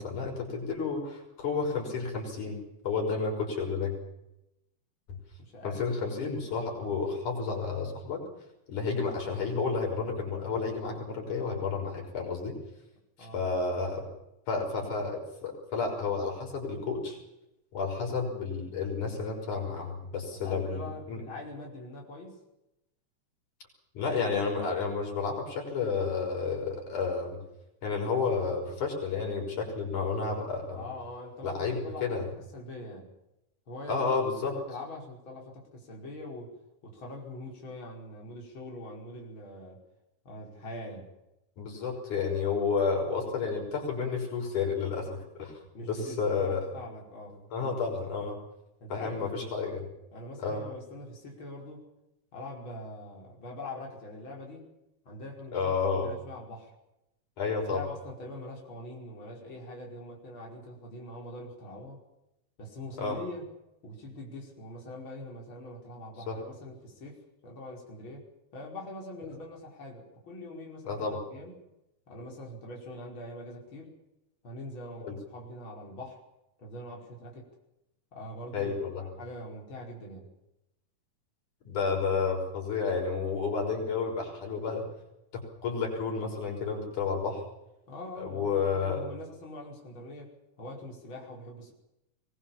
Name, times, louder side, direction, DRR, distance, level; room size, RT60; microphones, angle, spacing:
voice 1, 0.0-3.9 5.6-8.2 8.7-12.6 13.2-14.1 14.5-17.2 17.7-20.8 21.1-21.2 24.0-27.4 27.8-30.9 31.4-32.2 33.9-34.5 41.6-46.7 47.5-48.4 48.9-49.9 50.4-50.6 55.5-56.1 57.4-57.8 63.0-63.2 66.3-66.4 70.8-71.2 75.0-75.2 78.5-79.0 81.6-84.9 85.3-87.4 88.2-89.0, left 5 dB, 90° left, 1 dB, 7.1 m, -31 dB
voice 2, 5.4-6.0 13.2-13.6 20.3-22.4 30.7-32.2 32.5-33.1 33.7-34.1 34.4-36.5 36.8-39.8 40.2-41.1 45.7-47.8 48.8-49.5 50.1-51.9 52.3-54.7 55.1-56.7 57.6-62.0 62.6-63.4 63.8-68.3 68.5-71.6 72.1-74.0 74.4-76.2 76.6-77.5 78.1-80.3 87.9-90.3 90.6-91.7, left 1 dB, 40° left, -1 dB, 6.0 m, -43 dB
23.5 x 20.5 x 7.3 m, 0.89 s
omnidirectional pair, 3.4 m